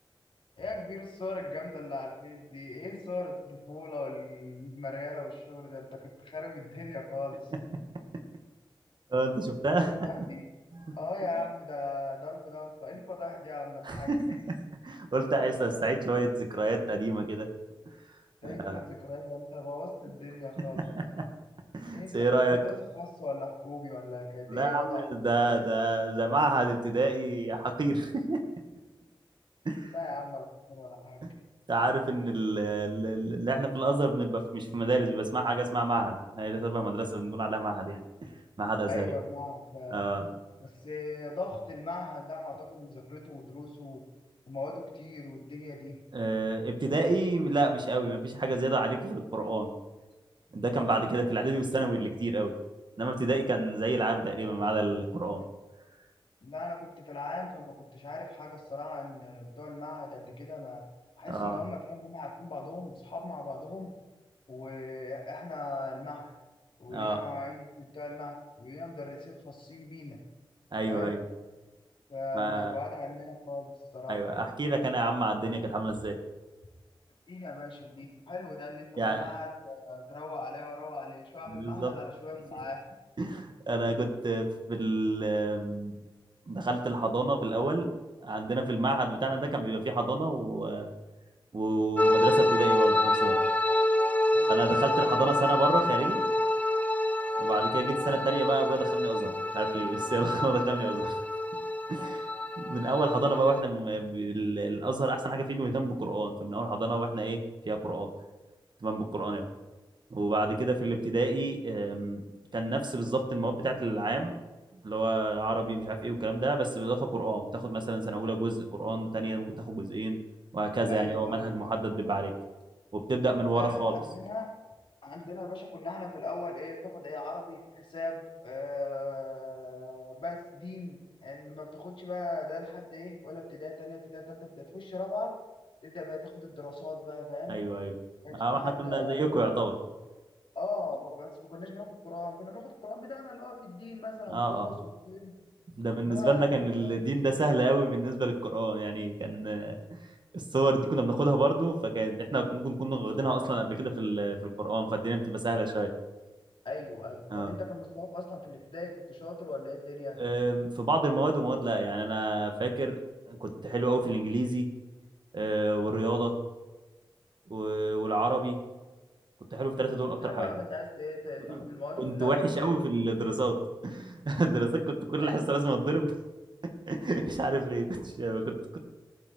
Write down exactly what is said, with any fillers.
ايه يا كبير الصور الجامدة اللي على الفيس دي؟ ايه صور الطفولة والمريالة والشغل ده؟ انت كنت خارب الدنيا خالص. اه انت شفتها؟ يا ابني اه يا عم، ده ضرب ضرب، ايه الفضايح دي يا عم الحاج؟ قلت عايز استعيد شوية ذكريات قديمة كده. ايه يا عم ذكريات ده؟ انت بوظت الدنيا خالص. ايه بس انت ايه كنت رأيك؟ مدرسة خاصة ولا حكومي ولا كانت لا يا ايه عم، وضعك؟ ده ده ده معهد ابتدائي حقير. لا يا عم ولا حكومي ولا حاجة. انت عارف ان ال- ال- اللي احنا في الازهر بنبقى في- مش في مدارس، بيبقى اسمها حاجة اسمها معهد، هي دي تبقى مدرسة بنقول عليها معهد يعني. معهد ازهري. ايوه المعهد فعلا. اه. بس ضغط المعهد ده اعتقد مذاكرته ودروسه ومواده كتير والدنيا دي. آه، ابتدائي لا مش قوي، مفيش حاجة زيادة عليك في القرآن. ده كان بعد كده في الاعدادي والثانوي اللي كتير قوي. انما ابتدائي كان زي العام تقريبا ما عدا القرآن. لا انا كنت في العام فما كنتش عارف حاجه الصراحه عن بتوع المعهد قد كده. انا حاسس ان هم اه. كانوا هم عارفين بعضهم واصحاب مع بعضهم، واحنا المعهد ولينا اه. مواعيد بتوع المعهد ولينا مدرسين خاصين بينا. ايوه فاهم؟ ايوه. فكانوا ما بعاد عننا خالص الصراحه. ايوه احكي لك انا يا عم على الدنيا كانت عامله ازاي. ايه يا باشا دي حلو ده اللي انت في يعني المعهد تروق عليه واروق عليه شويه من المعهد على بالظبط. شويه من المعاهد. انا كنت في ال... دخلت الحضانه في الاول. عندنا في المعهد بتاعنا ده كان بيبقى فيه حضانه و... ومدرسه ابتدائي برضه في نفس الوقت. حلو. فانا دخلت الحضانه سنه بره خارجي، وبعد كده جيت السنه الثانيه بقى ابويا دخلني ازهر، مش عارف ليه بس هو دخلني ازهر. من اول حضانه بقى واحنا م- ال- الازهر احسن حاجه فيه انه يهتم بالقران، فمن اول حضانه واحنا ايه فيها قران، اهتمام بالقران يعني. وبعد كده في الابتدائي آم، كان نفس بالظبط المواد بتاعت العام، اللي هو عربي مش عارف ايه والكلام ده، بس بالاضافه قران، تاخد مثلا سنه اولى جزء قران، ثانيه ممكن تاخد جزئين وهكذا يعني، هو منهج ايوه محدد بيبقى عليك، وبتبدا من ورا لا خالص. عندنا عندنا يا باشا كنا احنا في الاول ايه بتاخد ايه عربي حساب آه بس دين يعني ما بتاخدش بقى ده لحد ايه ولا ابتدائي تانية ابتدائي تالتة ابتدائي تخش رابعة تبدأ بقى تاخد الدراسات بقى فاهم. ايوه ايوه. ما كانش اه في احنا كنا حتى زيكم يعتبر. اه بس ما كناش بناخد قرآن كنا بناخد القرآن بتاعنا اللي هو في الدين مثلا اه خلاص اه. وكده. ده بالنسبه لنا انما كان الدين ده سهل قوي بالنسبه للقران يعني، كان آه، الصور دي كنا بناخدها برضو، فكان احنا ممكن كنا واخدينها اصلا قبل كده في ال- في القران، فالدنيا بتبقى سهله شويه. ايوه ايوه طب انت اه. كان مستواك اصلا في الابتدائي كنت شاطر ولا ايه الدنيا؟ آم، في بعض المواد ومواد لا يعني، انا فاكر كنت حلو قوي في الانجليزي آه، والرياضه و- والعربي، كنت حلو في الثلاثه دول كنت اكتر بقى حاجه. انت عايز ايه تجيب المواد كنت كلها وحش قوي في كويس؟ الدراسات. الدراسات كنت كل حصه لازم اتضرب. مش عارف ليه، كنت كنت كنت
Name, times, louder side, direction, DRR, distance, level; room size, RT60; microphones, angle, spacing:
voice 1, 0.6-7.5 9.7-10.5 11.0-14.1 18.4-20.8 21.9-25.7 29.9-31.2 38.9-40.0 40.6-44.0 44.5-46.0 56.4-60.8 61.2-63.9 64.5-66.3 66.8-70.2 70.8-71.1 72.1-74.2 77.3-82.9 94.3-94.9 120.9-121.8 123.5-124.5 125.0-135.3 135.8-137.6 138.2-139.3 140.6-144.8 145.1-145.3 146.0-147.3 156.6-160.2 170.0-172.7 175.2-175.7, left 2 dB, 70° left, -2 dB, 3.8 m, -39 dB
voice 2, 9.1-9.9 10.7-11.0 13.9-17.5 18.4-18.8 20.8-21.3 21.7-22.6 24.5-28.4 29.7-29.9 31.2-31.3 31.7-38.3 38.6-39.1 39.9-40.3 46.1-49.7 50.5-52.5 53.0-55.5 61.3-61.6 66.9-67.2 70.7-71.2 72.3-72.8 74.1-76.1 79.0-79.3 81.5-81.9 83.2-86.0 86.5-87.9 88.2-90.9 91.5-93.9 94.5-96.2 97.4-101.2 101.9-102.3 102.6-108.1 108.8-109.5 110.1-112.2 112.5-114.4 114.8-120.2 120.5-122.3 122.9-123.9 137.5-138.0 138.3-139.8 144.3-144.7 145.8-150.0 150.3-155.9 157.3-157.5 160.2-163.0 163.3-164.7 165.3-166.4 167.5-168.6 169.5-170.5 171.5-171.6 172.0-176.1 176.6-178.8, right 2 dB, 60° right, 4 dB, 2.1 m, -29 dB
sound 1, 92.0-103.6, left 1 dB, 15° left, 0.8 m, -27 dB
18.0 x 10.0 x 4.7 m, 1.2 s
cardioid pair, 55°, 9 cm